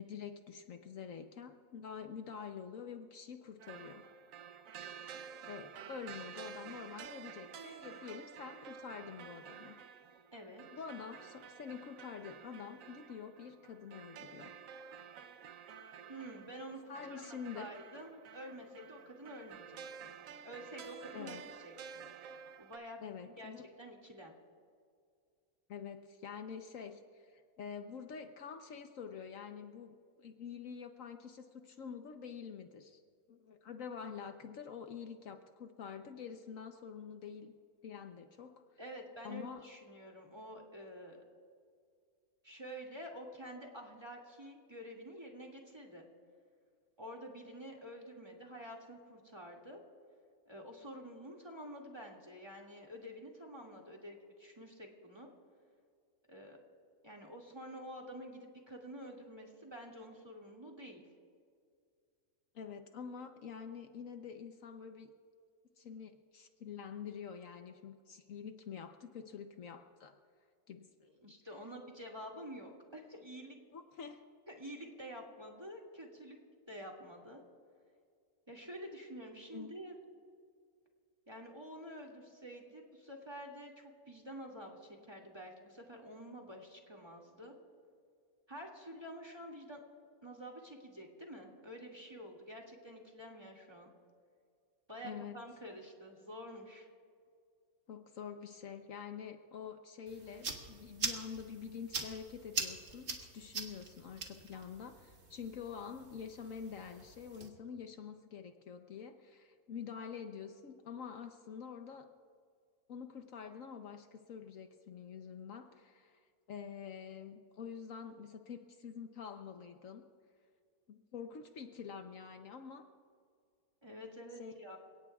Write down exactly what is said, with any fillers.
direkt düşmek üzereyken daha müdahale oluyor ve bu kişiyi kurtarıyor. Ve ölmüyor. Bu adam normalde ölecekti. Ya diyelim sen kurtardın bu adamı. Evet. Bu adam, senin kurtardığın adam gidiyor bir kadını öldürüyor. Hmm, ben onu kurtarsaydım, ölmeseydi o kadın ölmeyecekti. Ölseydi o kadın evet. ölecekti. Bayağı evet. gerçekten ikilem. Evet, yani şey, e, burada Kant şeyi soruyor, yani bu iyiliği yapan kişi suçlu mudur, değil midir? Adev ahlakıdır, o iyilik yaptı, kurtardı, gerisinden sorumlu değil diyen de çok. Evet, ben Ama... öyle düşünüyorum. O e, şöyle, o kendi ahlaki görevini yerine getirdi. Orada birini öldürmedi, hayatını kurtardı. E, o sorumluluğunu tamamladı bence. Yani ödevini tamamladı, ödev gibi düşünürsek bunu. E, yani o sonra o adamın gidip bir kadını öldürmesi bence onun sorumluluğu değil. Evet ama yani yine de insan böyle bir içini işkillendiriyor, yani şimdi iyilik mi yaptı, kötülük mü yaptı gibisi. İşte ona bir cevabım yok. İyilik iyilik de yapmadı, kötülük de yapmadı. Ya şöyle düşünüyorum şimdi, yani o onu öldürseydi bu sefer de çok vicdan azabı çekerdi belki. Bu sefer onunla baş çıkamazdı. Her türlü ama şu an vicdan azabı çekecek değil mi? Öyle bir şey oldu. Gerçekten ikilem ya şu an. Bayağı Evet. kafam karıştı. Zormuş. Çok zor bir şey. Yani o şeyle bir, bir anda bir bilinçle hareket ediyorsun. Hiç düşünmüyorsun arka planda. Çünkü o an yaşam en değerli şey. O insanın yaşaması gerekiyor diye müdahale ediyorsun. Ama aslında orada onu kurtardın ama başkası ölecek senin yüzünden. Ee, o yüzden mesela tepkisiz mi kalmalıydın? Korkunç bir ikilem yani ama Evet şey evet ya.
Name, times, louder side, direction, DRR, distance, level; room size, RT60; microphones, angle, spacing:
voice 1, 0.0-4.0 5.5-9.8 10.7-14.5 16.9-17.7 21.1-21.4 23.0-23.7 25.7-33.0 33.3-37.5 37.8-38.6 39.2-39.6 62.5-65.1 65.8-70.2 70.7-71.3 73.7-74.2 79.5-79.7 95.0-95.4 97.9-112.1 112.9-116.2 116.5-120.0 120.9-122.8 124.4-124.5, left 7 dB, 65° left, 7 dB, 1.2 m, -47 dB
sound 1, 3.6-22.8, right 7 dB, 65° right, 1.1 m, -51 dB
voice 2, 10.3-10.7 16.1-20.2 20.4-22.1 22.6-23.5 23.8-24.3 38.8-41.2 42.4-46.1 47.0-49.8 50.5-55.3 56.3-56.6 57.0-61.0 71.1-73.6 74.5-76.4 76.7-77.4 78.5-79.9 81.3-87.5 88.5-89.8 90.2-93.9 94.9-96.9 123.8-124.8, equal, 15° right, 0 dB, 2.2 m, -49 dB
sound 2, 100.1-107.5, right 4 dB, 50° right, 1.8 m, -43 dB
29.0 x 18.0 x 2.4 m, 2.2 s
omnidirectional pair, 1.5 m